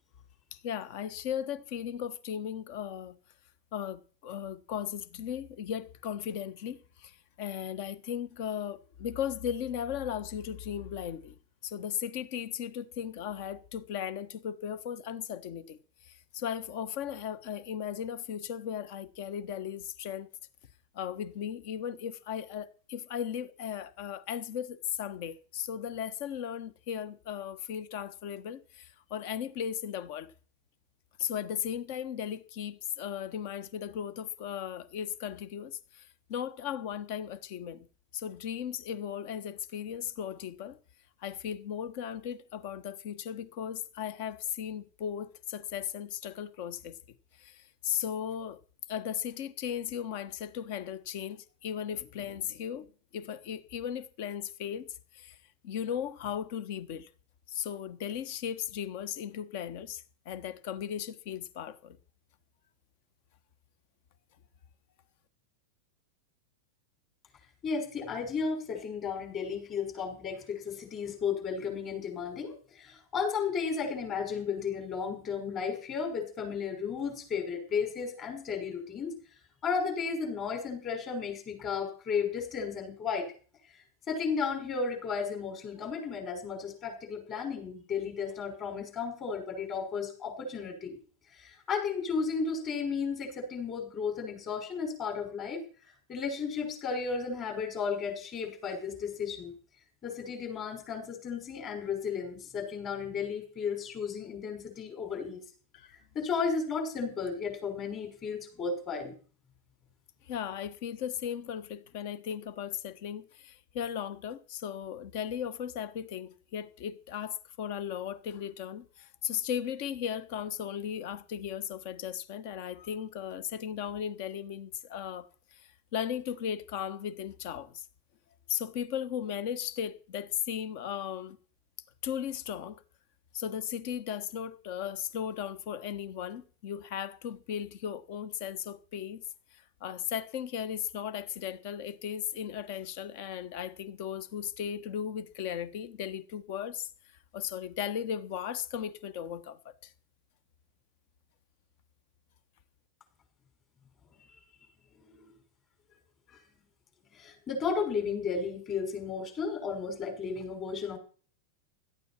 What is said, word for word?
Yeah, I share that feeling of dreaming uh, uh, uh, cautiously yet confidently. And I think uh, because Delhi never allows you to dream blindly. So the city teaches you to think ahead, to plan, and to prepare for uncertainty. So I've often uh, uh, imagined a future where I carry Delhi's strength uh, with me, even if I uh, if I live uh, uh, elsewhere someday. So the lesson learned here uh, feel transferable or any place in the world. So at the same time, Delhi keeps uh, reminds me the growth of uh, is continuous, not a one time achievement. So dreams evolve as experience grow deeper. I feel more grounded about the future because I have seen both success and struggle closely. So uh, the city trains your mindset to handle change, even if plans you, if uh, e- even if plans fails, you know how to rebuild. So Delhi shapes dreamers into planners, and that combination feels powerful. Yes, the idea of settling down in Delhi feels complex because the city is both welcoming and demanding. On some days, I can imagine building a long term life here with familiar routes, favorite places, and steady routines. On other days, the noise and pressure makes me carve, crave distance and quiet. Settling down here requires emotional commitment as much as practical planning. Delhi does not promise comfort, but it offers opportunity. I think choosing to stay means accepting both growth and exhaustion as part of life. Relationships, careers, and habits all get shaped by this decision. The city demands consistency and resilience. Settling down in Delhi feels choosing intensity over ease. The choice is not simple, yet for many it feels worthwhile. Yeah, I feel the same conflict when I think about settling here long term. So Delhi offers everything, yet it asks for a lot in return. So stability here comes only after years of adjustment, and I think uh, settling down in Delhi means uh, learning to create calm within chaos. So people who manage that that seem um, truly strong. So the city does not uh, slow down for anyone. You have to build your own sense of pace. Uh, settling here is not accidental; it is intentional, and I think those who stay to do with clarity, Delhi towards, oh sorry, Delhi rewards commitment over comfort. The thought of leaving Delhi feels emotional, almost like leaving a version of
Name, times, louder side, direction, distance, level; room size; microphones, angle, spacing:
voice 1, 0.5-3.2 3.7-11.4 11.6-20.3 20.9-30.3 31.2-37.9 38.1-40.8 41.2-47.0 47.4-48.6 48.9-55.4 55.6-57.1 57.5-62.0 105.7-105.9 110.2-127.8 128.5-131.4 132.0-132.8 133.3-139.2 139.5-146.9 147.3-149.9, left 9 dB, 50° left, 1.3 m, -36 dB
voice 2, 67.6-79.2 79.6-83.3 83.7-91.0 91.3-99.5 100.0-105.4 105.9-109.1 155.0-155.3 156.3-156.4 157.1-161.0, left 5 dB, 30° left, 5.9 m, -34 dB
17.0 x 13.0 x 4.5 m
figure-of-eight pair, 90°, 0 cm